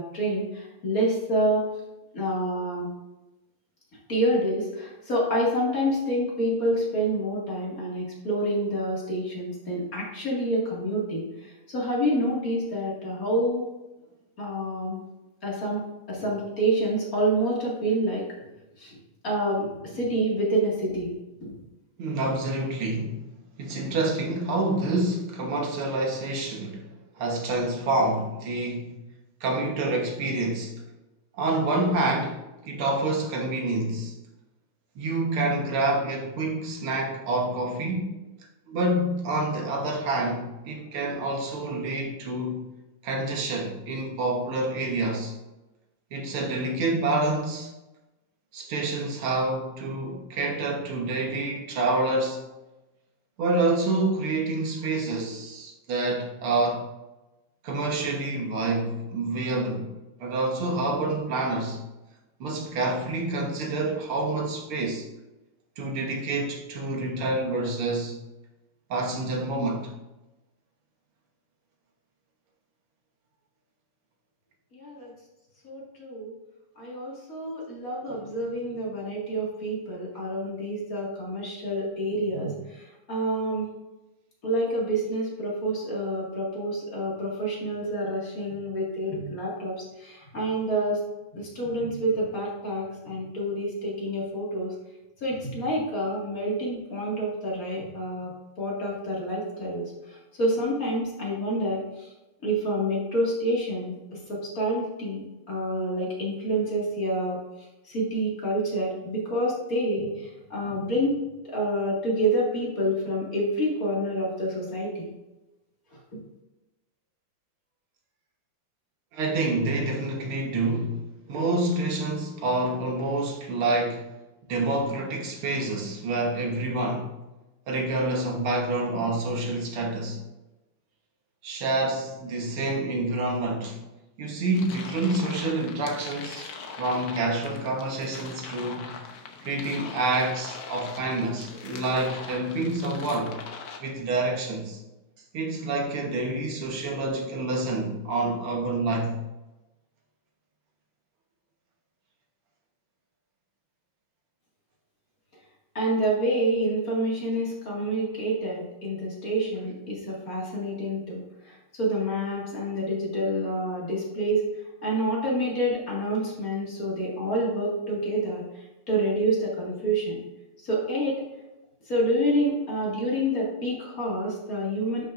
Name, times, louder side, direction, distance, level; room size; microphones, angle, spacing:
voice 1, 0.0-1.6 2.1-2.9 4.1-13.7 14.4-15.0 15.4-18.3 18.8-19.0 19.2-21.1 21.4-21.6 74.7-75.1 75.6-76.3 76.8-83.7 84.4-91.0 91.3-94.7 95.2-98.3 98.6-99.9 100.4-102.1 102.4-107.4 107.9-111.2 111.4-115.1 155.7-164.4 164.8-168.4 168.9-170.2 170.6-171.2 171.9-175.1, right 1 dB, 45° left, 2.5 m, -28 dB
voice 2, 22.0-23.3 23.6-26.9 27.2-29.0 29.4-30.8 31.3-34.1 35.0-38.2 38.7-42.6 43.0-45.3 46.1-47.7 48.5-52.4 53.4-56.9 57.6-59.9 60.2-61.8 62.4-65.1 65.8-68.2 68.9-69.9 119.1-124.1 124.5-127.1 127.7-130.2 131.4-133.8 134.2-136.5 136.8-139.0 139.4-143.4 143.8-144.8 145.3-149.1, right 2 dB, 85° right, 2.1 m, -27 dB
sound 1, 134.5-143.8, left 5 dB, 60° left, 1.4 m, -41 dB
11.0 x 5.8 x 2.6 m
omnidirectional pair, 2.3 m